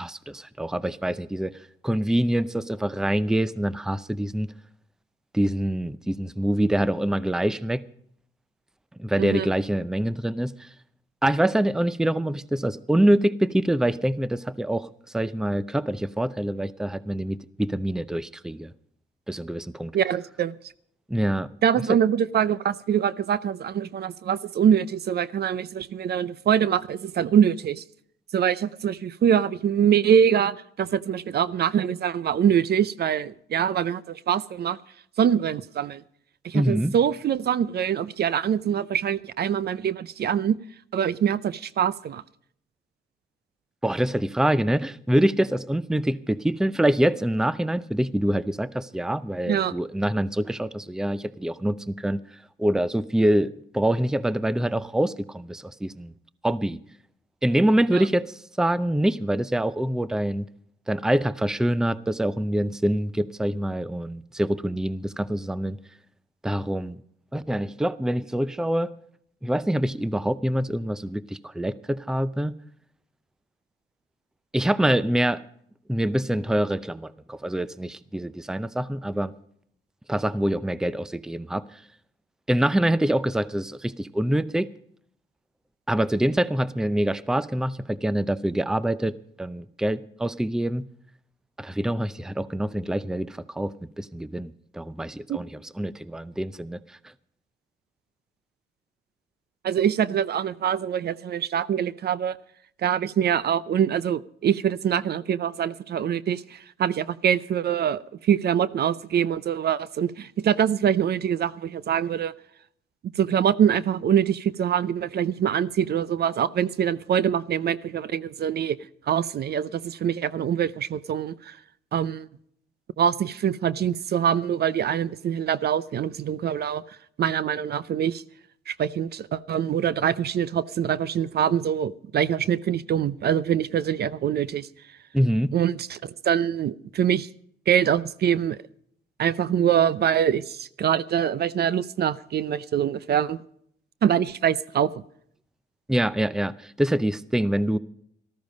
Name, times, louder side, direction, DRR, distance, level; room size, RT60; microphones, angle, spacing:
voice 1, 0.0-1.5 1.8-4.5 5.3-7.8 9.0-10.7 11.2-18.7 19.3-19.9 21.1-21.5 21.9-22.0 36.5-36.9 43.8-52.2 52.6-56.1 56.4-56.8 57.4-60.5 60.9-65.8 66.4-67.0 67.3-68.9 69.4-72.5 74.5-75.4 75.9-79.3 80.1-81.8 82.5-84.7 85.9-90.9 91.6-93.7 94.0-96.8 135.1-135.5 145.9-147.8, right 1 dB, 5° right, 17 dB, 0.6 m, -25 dB
voice 2, 19.9-20.5 21.6-27.8 28.3-34.8 35.2-36.0 36.4-40.6 40.9-42.2 49.5-49.7 57.9-58.0 95.3-95.4 99.6-102.4 102.8-112.3 113.2-118.8 119.1-121.6 121.9-122.3 123.0-126.8 127.2-128.2 128.7-134.7 135.5-137.3 137.7-138.6 139.2-143.4 144.0-144.9, right 9 dB, 55° right, 19 dB, 0.6 m, -24 dB
13.5 x 13.5 x 5.3 m, 0.64 s
cardioid pair, 90°, 20 cm